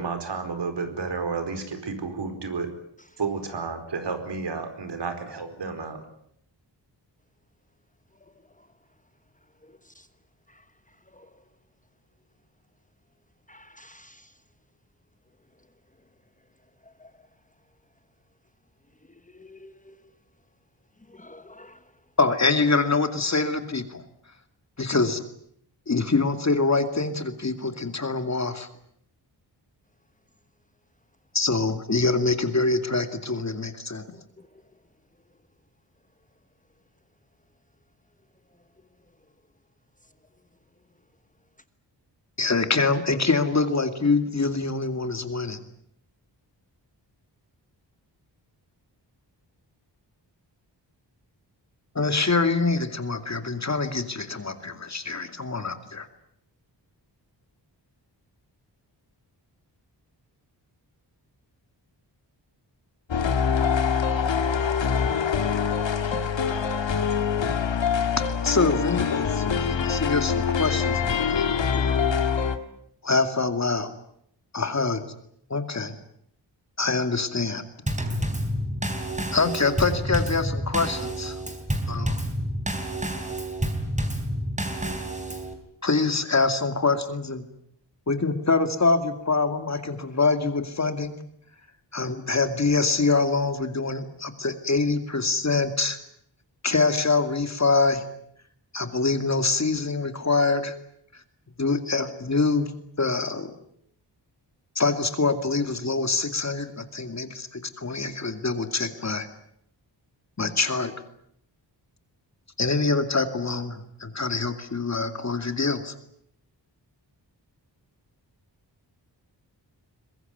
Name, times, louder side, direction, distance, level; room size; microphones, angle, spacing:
voice 1, 0.0-2.7 3.2-6.0, right 4 dB, 70° right, 4.7 m, -31 dB
voice 2, 8.2-8.7 9.6-10.1 10.5-11.4 13.5-14.3 16.8-17.3 19.1-20.1 21.1-21.9 34.1-34.6, left 2 dB, 20° left, 1.2 m, -52 dB
voice 3, 22.2-24.0 24.8-25.2 25.9-28.7 31.3-34.0 42.4-45.6 51.9-56.1 68.2-72.0 73.0-73.9 74.5-75.0 75.5-76.0 76.8-77.6 79.3-81.4 81.9-82.2 85.8-87.5 88.1-91.2 91.9-96.0 96.6-98.0 98.7-100.8 101.6-102.7 103.0-103.5 104.8-109.3 110.4-110.9 112.6-115.9, left 3 dB, 40° left, 2.5 m, -25 dB
sound 1, 63.1-72.6, left 6 dB, 85° left, 2.2 m, -24 dB
Drum kit / Snare drum / Bass drum, 77.9-85.5, right 1 dB, 15° right, 3.8 m, -29 dB
23.0 x 21.0 x 9.4 m
wide cardioid pair, 130°, 43 cm